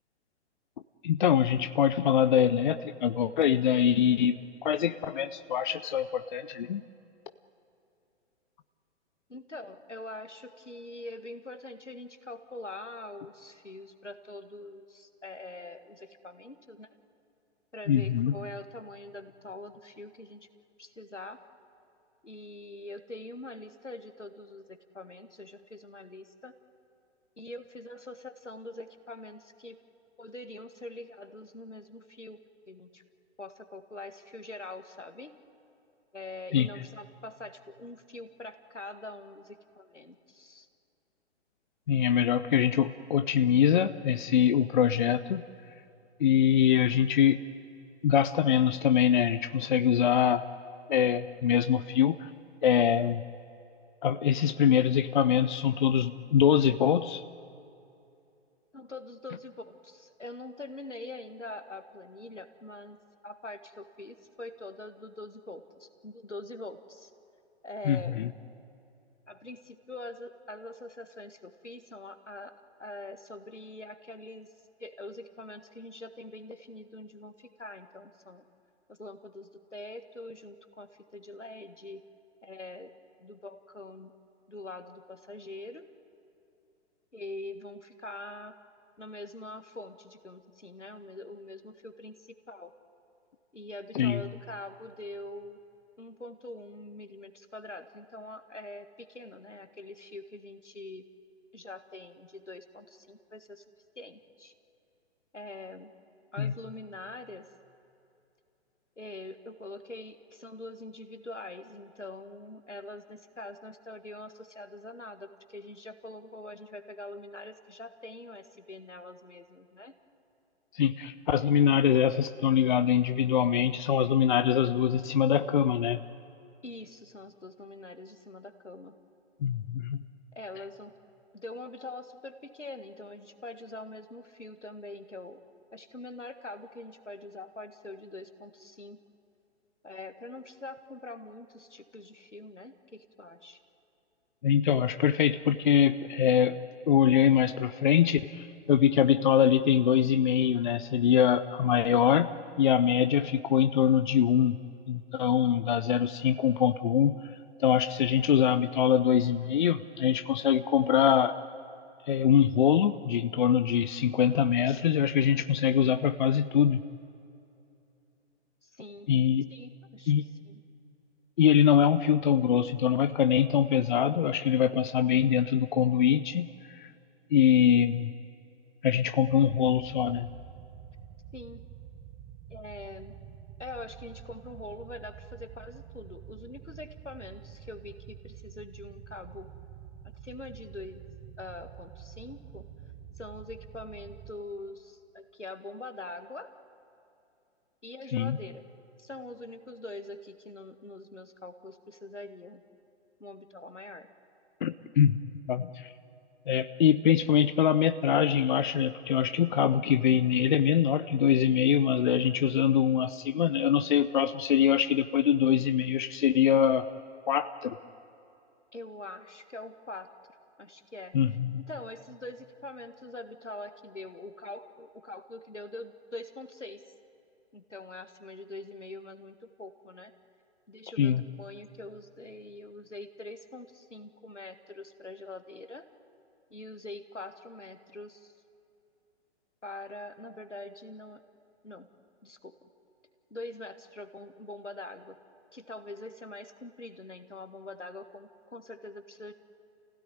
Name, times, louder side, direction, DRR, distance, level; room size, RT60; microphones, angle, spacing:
voice 1, 1.0-4.4 4.6-6.8 17.9-18.3 36.5-36.7 41.9-45.4 46.2-47.4 48.0-50.5 50.9-52.3 52.6-53.2 54.0-57.2 67.9-68.3 93.9-94.2 106.4-106.5 120.7-126.0 129.4-130.0 144.4-152.3 152.6-154.6 154.9-157.1 157.6-161.4 162.1-166.8 169.1-169.5 170.1-170.3 171.4-176.9 177.3-178.1 178.8-180.3 198.1-198.4 204.6-205.2 205.5-205.9 206.5-216.9 217.3-217.8 221.1-221.6 231.0-231.2, left 9 dB, 45° left, 12 dB, 0.6 m, -24 dB
voice 2, 9.3-16.9 17.7-20.5 20.8-21.4 22.2-26.5 27.4-29.8 30.2-32.4 32.7-33.0 33.4-35.4 36.1-40.7 58.7-67.1 67.6-68.3 69.3-72.5 72.8-74.5 74.8-78.5 78.9-82.0 82.4-82.9 83.2-84.1 84.5-85.8 87.1-88.5 89.0-92.7 93.5-95.6 96.0-101.1 101.5-103.6 104.0-104.5 105.3-105.9 106.3-107.5 109.0-119.9 126.6-129.0 130.3-130.9 131.3-135.4 135.7-139.0 139.8-143.6 168.6-169.1 169.5-170.6 181.3-181.6 182.5-183.2 183.6-189.5 190.0-191.0 191.4-192.6 193.2-196.5 197.8-198.6 199.0-202.6 203.2-204.1 218.7-220.1 220.6-221.1 221.6-226.9 227.5-230.1 230.7-235.9 236.5-238.3 239.6-241.2 241.6-241.9 242.2-242.6 243.3-245.2 245.5-249.3, left 2 dB, 85° left, 8 dB, 1.8 m, -44 dB
sound 1, 179.3-194.3, right 9 dB, 15° right, 0.7 m, -47 dB
29.0 x 16.5 x 9.5 m, 2.8 s
figure-of-eight pair, 120°, 35 cm